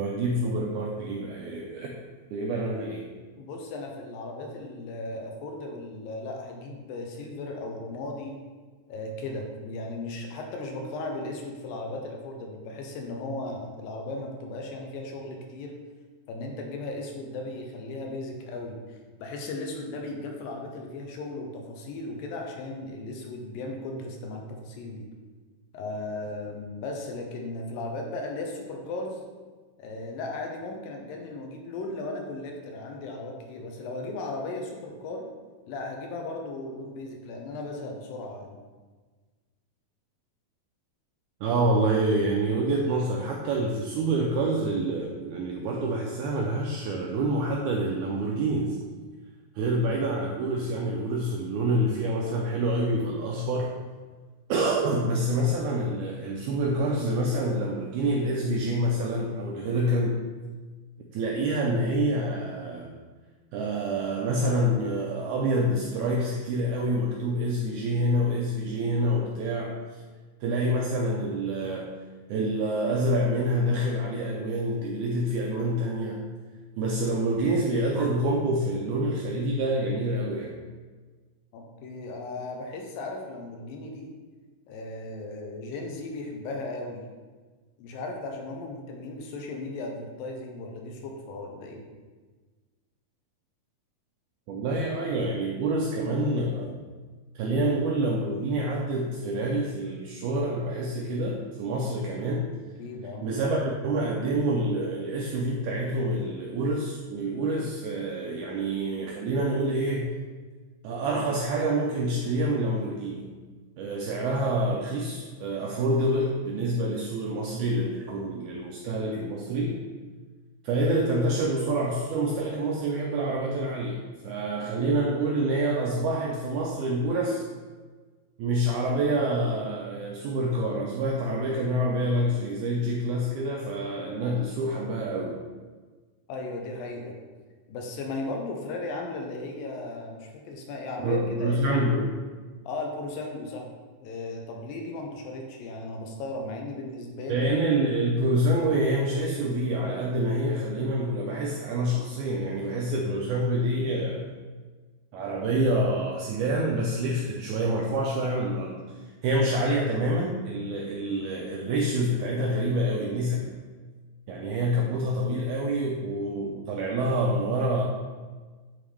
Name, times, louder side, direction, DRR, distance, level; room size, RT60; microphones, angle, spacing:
voice 1, 0.0-1.9 2.3-3.1 41.4-48.8 49.5-53.7 54.5-60.2 61.1-62.9 63.5-69.8 70.4-71.9 72.3-76.2 76.8-80.5 94.5-96.7 97.3-102.5 103.2-110.1 110.8-113.2 113.8-119.8 120.6-127.5 128.4-135.4 141.0-142.1 147.3-154.2 155.1-158.8 159.2-163.5 164.3-167.8, right 1 dB, 90° right, -1 dB, 1.7 m, -27 dB
voice 2, 3.4-8.4 8.9-15.7 16.3-25.1 25.7-29.2 29.8-35.2 35.7-38.6 49.6-49.7 81.5-84.1 84.7-87.0 87.8-91.8 102.8-103.3 136.3-137.1 137.7-141.8 142.7-143.7 144.0-147.5, left 2 dB, 80° left, 1 dB, 2.5 m, -36 dB
8.6 x 3.9 x 3.3 m, 1.4 s
omnidirectional pair, 4.1 m